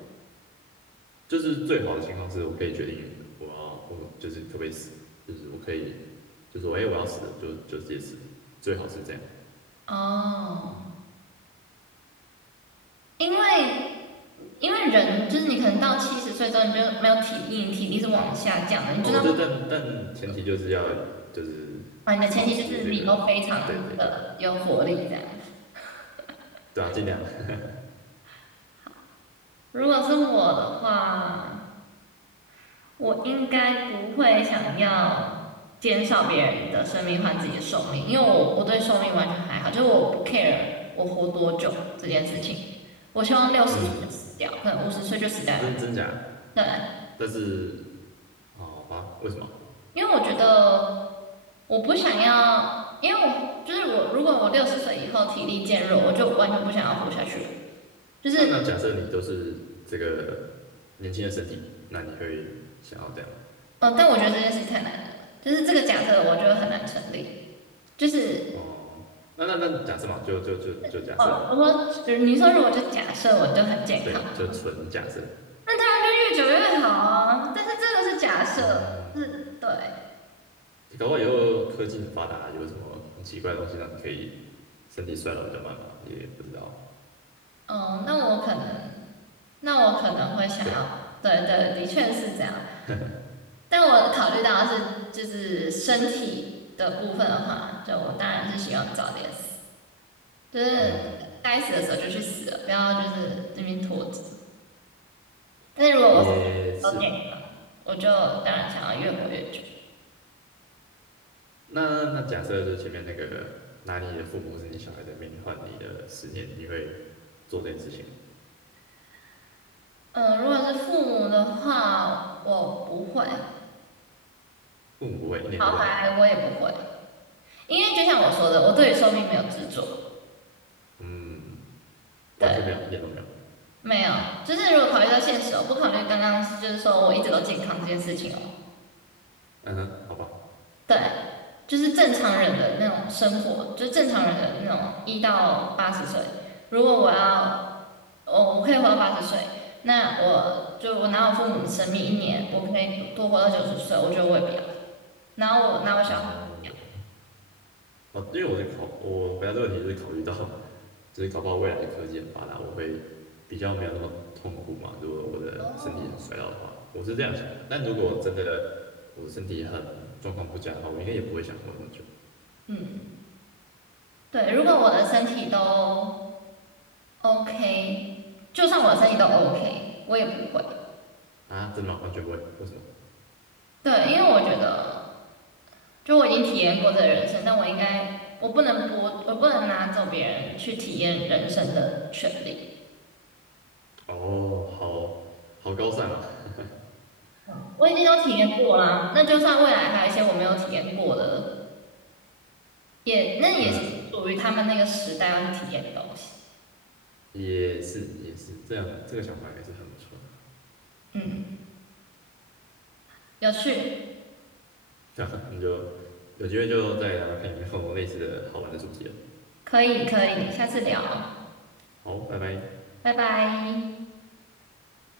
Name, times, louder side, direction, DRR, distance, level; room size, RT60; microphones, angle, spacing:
voice 1, 1.3-4.9 5.3-6.0 6.5-8.3 8.6-9.2 19.0-21.0 21.3-21.8 22.4-23.1 23.7-24.1 26.7-27.8 43.7-44.0 45.6-46.2 47.2-47.8 48.5-49.5 58.3-59.6 59.9-60.4 61.0-61.6 61.9-62.6 62.8-63.4 68.5-69.0 69.4-71.3 74.1-75.3 78.6-79.2 80.9-84.3 85.0-86.8 90.6-90.8 92.8-93.2 100.8-101.3 106.1-107.1 111.7-113.5 113.8-117.0 117.5-118.1 125.0-125.9 129.8-129.9 131.0-131.6 132.4-133.3 139.6-140.3 156.1-156.9 158.1-160.5 161.1-163.0 163.5-168.6 169.2-172.1 181.5-182.8 194.1-195.1 195.6-196.7 203.6-203.9 207.3-210.3 215.2-215.9 216.4-219.2 222.0-222.7, right 1 dB, 60° right, 0 dB, 4.2 m, -31 dB
voice 2, 9.9-10.9 13.2-13.7 14.4-19.2 22.1-25.5 25.7-26.0 28.3-28.4 29.7-31.6 33.0-35.3 35.8-40.7 41.0-41.7 42.0-42.5 43.1-44.0 44.4-45.7 46.6-46.8 49.9-50.9 51.7-52.7 53.0-57.5 58.2-58.5 63.8-65.2 65.4-67.3 68.0-68.4 71.2-74.2 75.7-78.8 79.1-79.4 79.6-79.9 87.7-88.9 89.6-90.9 91.2-92.8 93.7-94.9 95.1-96.4 96.8-99.3 100.5-101.0 101.4-104.1 105.8-106.2 106.8-107.1 107.9-109.6 120.1-123.4 125.6-126.8 127.5-129.9 132.4-132.6 133.8-138.5 140.9-141.1 141.7-146.3 146.7-147.6 148.3-154.6 155.4-156.3 156.6-156.7 165.6-166.0 172.7-173.0 174.3-176.1 177.2-178.0 178.5-180.6 183.8-185.0 186.1-188.1 188.4-192.5 197.5-201.4 203.1-203.8 204.1-206.3 211.1-211.4 213.4-213.9 219.7-221.2 223.0-223.8, right 3 dB, 85° right, 3 dB, 2.7 m, -22 dB
23.0 x 21.0 x 9.0 m, 1.3 s
head